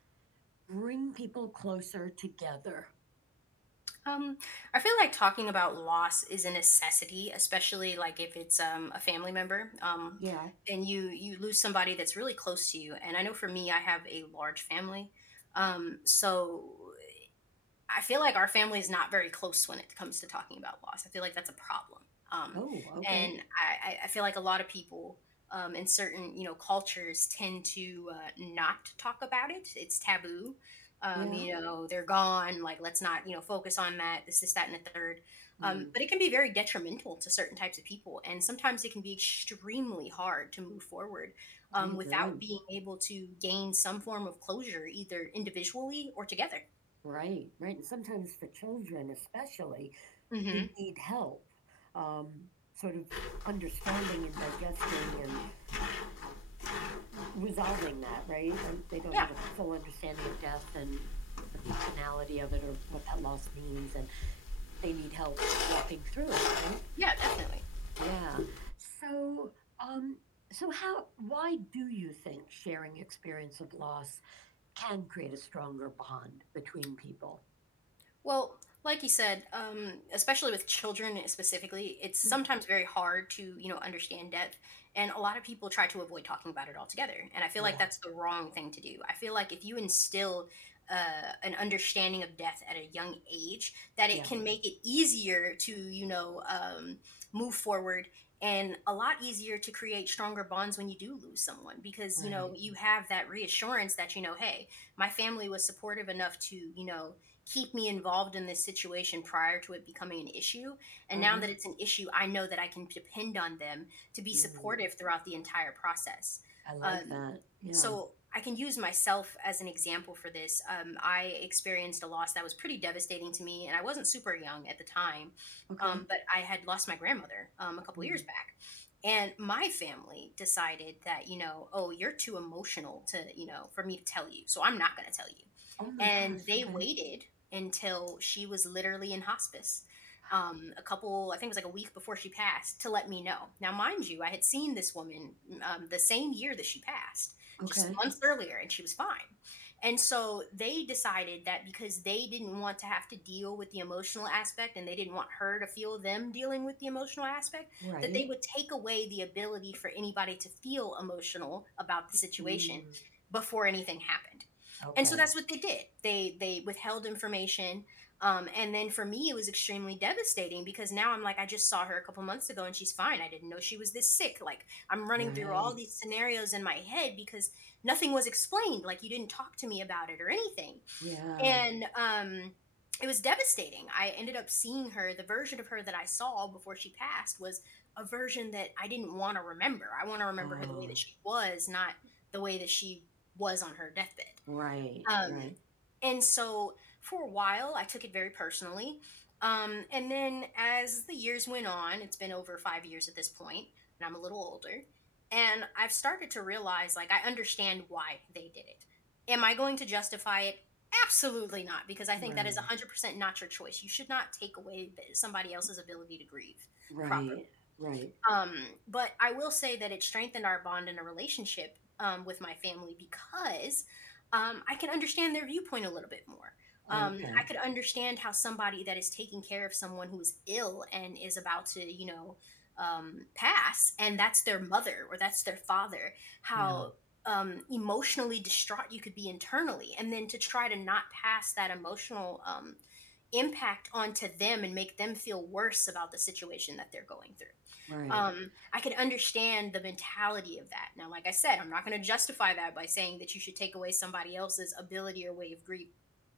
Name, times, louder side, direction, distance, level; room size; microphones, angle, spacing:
voice 1, 0.7-2.9 10.2-10.5 15.6-15.7 22.5-23.3 31.2-31.5 35.6-35.9 41.7-42.4 47.0-50.2 50.5-51.4 51.7-52.5 52.8-53.1 53.4-55.5 57.1-59.3 59.6-61.0 61.9-64.4 64.8-65.4 65.7-66.8 68.0-69.5 69.8-70.2 70.5-74.5 74.8-76.4 76.6-77.4 82.2-82.5 87.6-87.8 94.1-94.3 102.2-102.6 111.1-111.4 114.3-114.8 116.6-118.0 125.7-126.0 128.0-128.2 135.8-136.4 136.7-136.8 140.2-140.4 147.6-148.0 157.8-158.3 162.4-163.0 164.8-165.2 175.2-175.7 181.0-181.6 190.4-191.0 194.5-195.5 212.2-212.6 216.9-217.4 217.8-218.1 226.8-227.4 236.6-236.9 247.9-248.2, right 6 dB, 85° right, 0.4 m, -40 dB
voice 2, 3.9-10.3 10.7-17.3 17.9-22.0 22.3-25.1 25.5-46.6 50.3-50.7 59.1-59.3 67.0-67.6 78.2-78.6 78.8-107.1 107.5-117.2 117.7-137.2 137.5-182.5 182.9-192.0 192.3-193.0 193.4-194.3 195.0-195.5 196.0-203.7 204.0-204.8 205.3-208.6 209.3-210.6 210.9-216.5 216.8-217.4 218.2-221.7 222.0-236.9 237.2-255.9, left 2 dB, 10° left, 0.3 m, -35 dB
sound 1, 53.1-68.7, left 3 dB, 70° left, 0.5 m, -38 dB
4.6 x 2.7 x 2.6 m
head